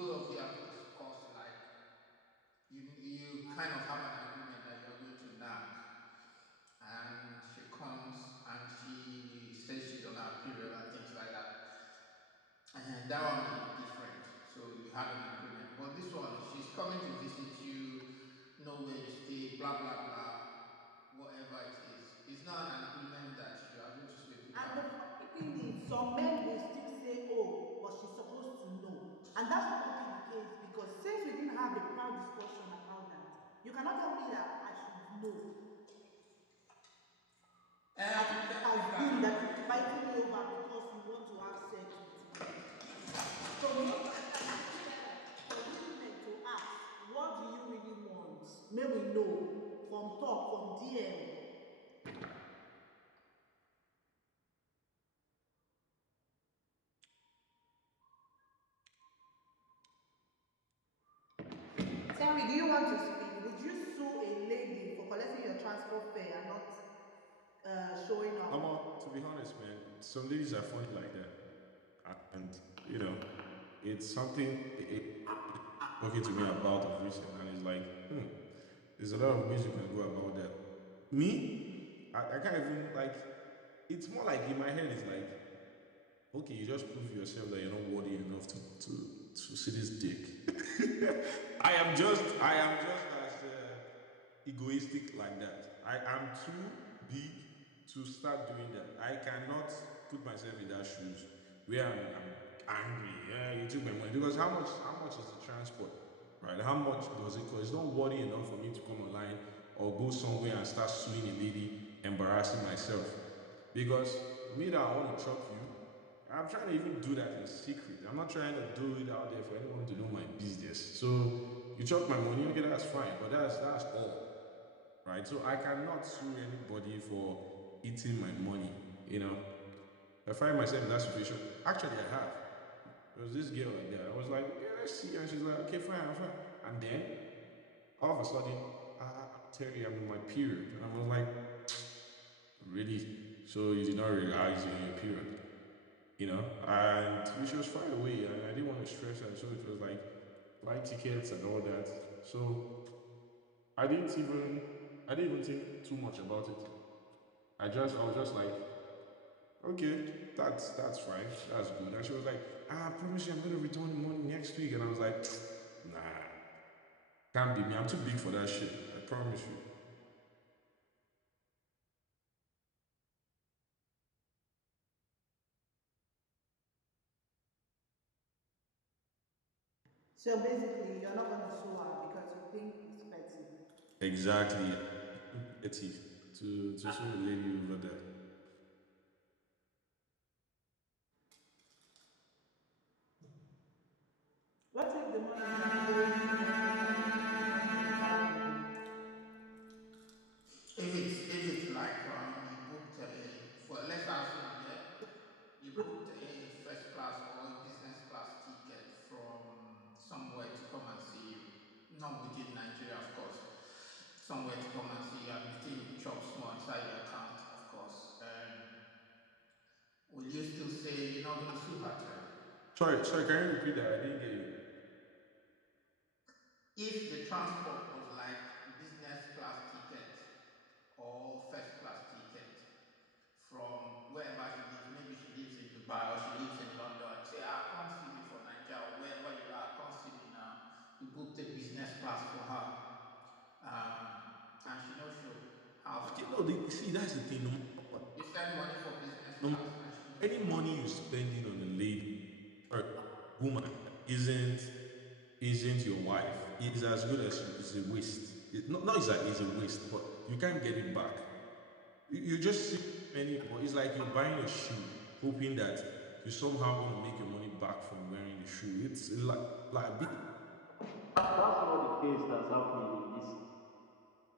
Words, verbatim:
of justice, of course, like you, you kind of have an agreement that you're going to knock, and she comes and she says she's on her period and things like that, and that one is different. So you have an agreement. But this one, she's coming to visit you, know where you stay, blah blah blah, whatever it is. It's not an agreement that you are going to speak. And the funny thing is, some men will still say, "Oh, but she's supposed to know," and that's not the case, because since we didn't have a proud discussion about that, you cannot tell me that I should know. Uh, I've been that you're fighting me over because you want to have sex with me. So you meant to ask, what do you really want? May we know from talk, from D M. Tell me, do you want to speak? Would you sue a lady for collecting your transport fare and not uh, showing up? I'm on, to be honest, man, some ladies are funny like that. And, you know, it's something it, talking to me about of recent, and it's like, hmm, there's a lot of ways you can go about that. Me, I, I can't even, like, it's more like in my head, it's like, okay, you just prove yourself that you're not worthy enough to, to, to see this dick. I am just, I am just as uh, egoistic like that. I am too big to start doing that. I cannot put myself in that shoes where I'm, I'm angry. Yeah, you took my money, because how much, how much is the transport, right? How much does it cost? It's not worthy enough for me to come online or go somewhere and start suing a lady, embarrassing myself. Because me that I want to chop you, I'm trying to even do that in secret. I'm not trying to do it out there for anyone to know my business. So you chop my money, okay, that's fine, but that's that's all, right? So I cannot sue anybody for eating my money. You know, I find myself in that situation. Actually, I have. There was this girl like that. I was like, yeah, let's see, and she's like, okay, fine, I'm fine. And then all of a sudden, ah, Terry, I'm in my period, and I was like, really? So you did not realize you're in your period? You know, and she was far away, and I didn't want to stress her, so it was like flight tickets and all that. So I didn't even, I didn't even think too much about it. I just, I was just like, okay, that's that's fine, that's good. And she was like, ah, I promise you, I'm going to return the money next week. And I was like, nah, can't be me. I'm too big for that shit. I promise you. So basically, you're not going to sue her because you think it's petty. Exactly. Petty. To, to sue the lady over there. What if the money If it's, if it's like um, you booked a, for let's assume, yeah, you booked a first class or business class ticket from somewhere to come and see you, not within Nigeria, of course, somewhere to come and see you, and you think you chop small inside your account, of course. Um, will you still say you're not going to sue her? Sorry, sorry, can you repeat that? I didn't get you. If the transport was like business class ticket or first class ticket from wherever she lives, maybe she lives in Dubai or she lives in London, say, ah, come see me for Nigeria, or wherever you are, come see me now. You booked a business class for her, um, and she knows you how. Okay, no, they, see, that's the thing. No, you spend money for business no, class. Any money you're spending on a lady or a woman isn't isn't your wife. It's as good as it's a waste. It, not, not exactly it's a waste, but you can't get it back. You, you just see many. It's like you're buying a shoe, hoping that you somehow want to make your money back from wearing the shoe. It's like like big. That's not the case that's happening in this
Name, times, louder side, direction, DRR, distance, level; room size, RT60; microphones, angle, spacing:
voice 1, 0.0-1.5 2.7-5.9 6.1-6.5 6.8-12.0 12.7-20.4 21.1-24.7 29.2-29.4 37.9-39.8 41.5-41.6 41.9-45.0 45.4-45.8 200.5-204.8 205.6-211.4 211.9-218.7 220.1-222.3 226.8-228.4 228.7-230.3 231.0-232.4 233.4-242.7 243.6-244.2 244.7-245.4 245.8-246.2 248.1-250.6, equal, 20° left, -8 dB, 2.3 m, -46 dB
voice 2, 24.5-24.9 25.2-27.5 27.8-29.0 29.3-33.3 33.6-35.4 38.2-38.3 38.6-39.3 39.7-42.4 43.6-45.1 45.5-46.6 47.0-49.4 49.9-51.3 52.0-52.3 61.5-66.6 67.6-68.5 75.2-75.3 75.8-75.9 76.4-76.5 180.2-183.5 186.8-186.9 193.2-193.3 194.7-198.6 205.7-205.8 270.0-270.1, right 2 dB, 60° right, 0 dB, 1.1 m, -40 dB
voice 3, 68.5-71.3 72.0-72.6 72.8-73.2 73.8-75.0 76.0-78.3 79.0-80.5 81.1-81.5 82.1-83.2 83.9-85.3 86.3-89.1 89.3-93.8 94.5-95.6 95.8-96.8 97.1-97.4 97.9-99.8 100.1-101.2 101.7-102.4 102.7-105.9 106.4-109.4 109.7-111.7 112.0-113.1 113.7-115.7 116.3-121.3 121.8-124.2 125.1-127.4 127.8-128.8 129.1-129.4 130.3-131.4 131.6-132.3 133.1-136.3 136.6-137.1 138.0-138.7 139.0-139.3 139.6-141.3 141.7-141.9 142.6-143.1 143.5-145.3 146.2-150.0 150.6-151.9 152.2-152.6 153.8-154.6 155.1-156.6 157.6-158.5 159.6-160.0 160.4-165.4 165.8-166.3 167.3-169.6 184.0-184.8 185.3-186.0 186.3-188.0 222.8-224.5 246.2-247.6 247.9-248.0 249.4-249.6 250.2-252.0 252.7-252.8 253.4-253.6 254.1-254.7 255.4-258.2 258.5-261.1 262.1-262.8 263.1-265.0 265.2-265.8 266.2-269.4 269.7-270.1, right 3 dB, 80° right, 5 dB, 0.6 m, -37 dB
Bowed string instrument, 195.3-199.5, equal, 35° right, 2.4 m, -36 dB
voice 4, 270.8-273.3, left 1 dB, 55° left, 0 dB, 1.1 m, -34 dB
11.5 x 11.0 x 2.8 m, 2.9 s
head